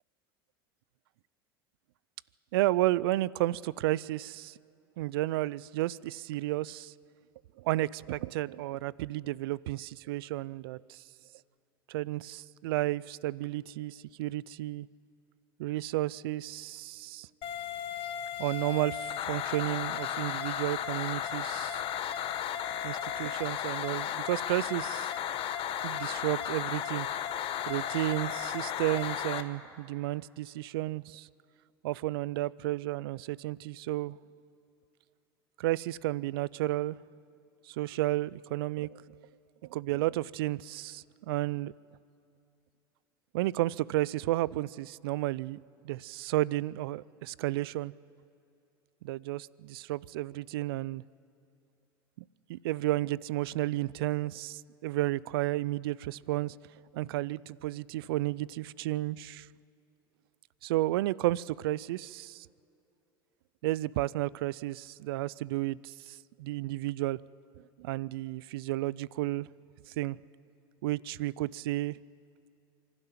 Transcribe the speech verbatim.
Yeah, well, when it comes to crisis in general, it's just a serious, unexpected, or rapidly developing situation that threatens life, stability, security, resources, or normal functioning of individual communities, institutions, and all. Because crisis disrupt everything, routines, systems, and demand decisions, often under pressure and uncertainty. So, crisis can be natural, social, economic. It could be a lot of things. And when it comes to crisis, what happens is normally the sudden or escalation that just disrupts everything, and e- everyone gets emotionally intense. Everyone require immediate response and can lead to positive or negative change. So when it comes to crisis, there's the personal crisis that has to do with the individual and the physiological thing, which we could say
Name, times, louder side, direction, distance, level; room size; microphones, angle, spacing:
voice 1, 2.5-4.5 5.0-6.9 7.6-11.0 11.9-14.9 15.6-17.3 18.4-21.8 22.8-25.1 25.8-27.1 27.7-31.3 31.8-34.2 35.6-37.0 37.7-39.0 39.7-41.7 43.3-47.9 49.0-51.0 52.5-56.6 56.9-59.5 60.6-62.5 63.6-67.2 67.8-69.5 70.0-70.2 70.8-72.0, right 17 dB, 75° right, 0.4 m, -32 dB
sound 1, 17.4-29.4, left 10 dB, 50° left, 1.2 m, -34 dB
25.0 x 12.0 x 9.1 m
hypercardioid pair, 85°, 12 cm